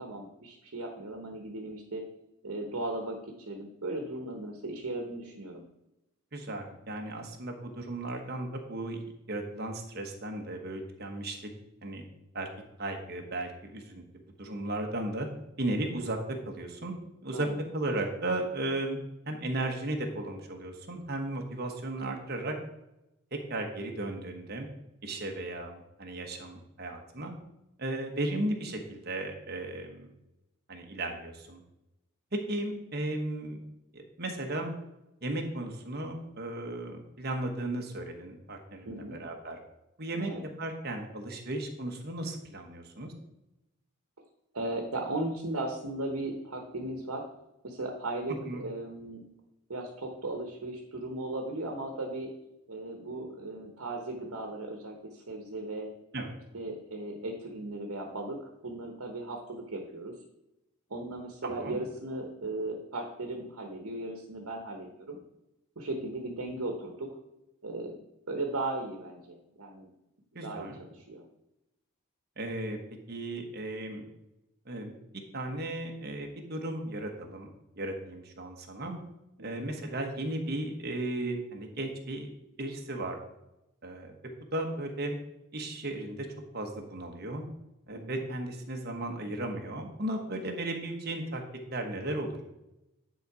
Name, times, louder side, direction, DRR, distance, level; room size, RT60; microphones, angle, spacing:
voice 1, 0.0-2.0 2.4-5.6 17.3-17.6 38.8-39.2 40.2-40.4 44.5-47.2 47.6-49.2 49.7-52.3 52.7-55.9 56.5-60.1 60.9-65.2 65.8-67.1 67.6-68.0 68.3-69.9 70.4-71.2 79.4-79.7 87.9-88.2, right 2 dB, 80° right, 2 dB, 1.1 m, -37 dB
voice 2, 6.3-11.4 11.8-12.0 12.3-12.5 12.8-14.0 14.4-15.3 15.6-16.9 17.2-17.5 17.7-19.0 19.3-22.6 23.3-24.7 25.0-27.3 27.8-30.1 30.7-31.6 32.3-33.6 33.9-34.7 35.2-39.6 40.0-40.3 40.6-43.1 48.4-48.6 56.1-56.3 61.4-61.8 70.3-70.8 72.4-72.8 73.1-74.0 74.7-74.9 75.3-77.5 77.8-79.0 79.4-82.3 82.6-83.2 83.8-84.1 84.5-85.2 85.5-86.3 86.5-87.5 87.9-91.4 91.7-92.4, right 1 dB, 45° right, 3 dB, 1.2 m, -35 dB
10.0 x 4.0 x 4.8 m, 0.89 s
head